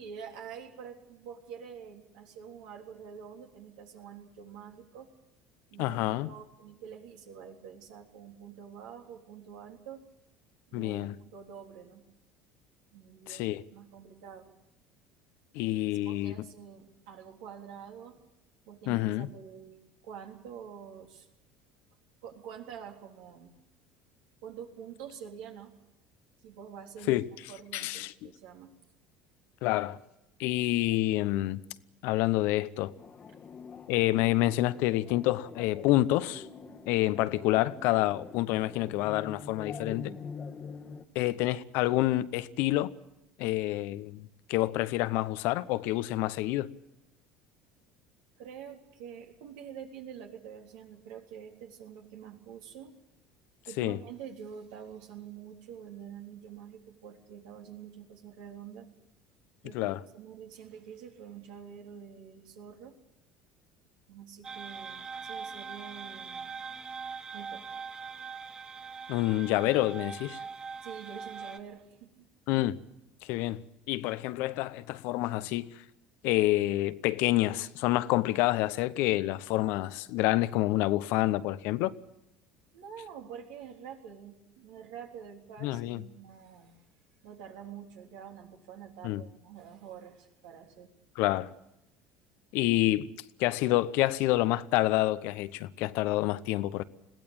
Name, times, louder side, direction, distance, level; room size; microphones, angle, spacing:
voice 1, 0.0-5.1 5.7-10.0 10.7-12.0 12.9-13.5 13.7-14.5 16.1-18.2 18.7-21.3 22.2-23.5 24.4-25.7 26.4-28.7 48.4-53.0 53.7-58.9 59.6-63.0 64.1-66.5 67.3-67.6 70.8-72.3 82.7-86.7 87.2-90.9, right 8 dB, 80° right, 3.5 m, -47 dB
voice 2, 5.8-6.3 10.7-11.2 13.3-13.6 15.5-16.3 18.9-19.3 27.1-27.3 27.7-28.1 29.6-30.0 30.4-31.6 32.0-32.9 33.9-36.5 36.9-40.1 41.1-42.9 43.4-46.7 53.8-54.0 59.7-60.0 69.1-70.4 72.5-72.8 73.2-75.7 76.2-81.9 85.6-86.0 89.0-89.2 91.2-91.5 92.5-93.1 93.4-96.8, left 16 dB, 70° left, 0.8 m, -28 dB
sound 1, 33.0-41.0, left 5 dB, 35° left, 1.4 m, -45 dB
sound 2, 64.4-71.6, right 5 dB, 20° right, 1.2 m, -42 dB
21.5 x 15.5 x 9.0 m
supercardioid pair, 85°, 4 cm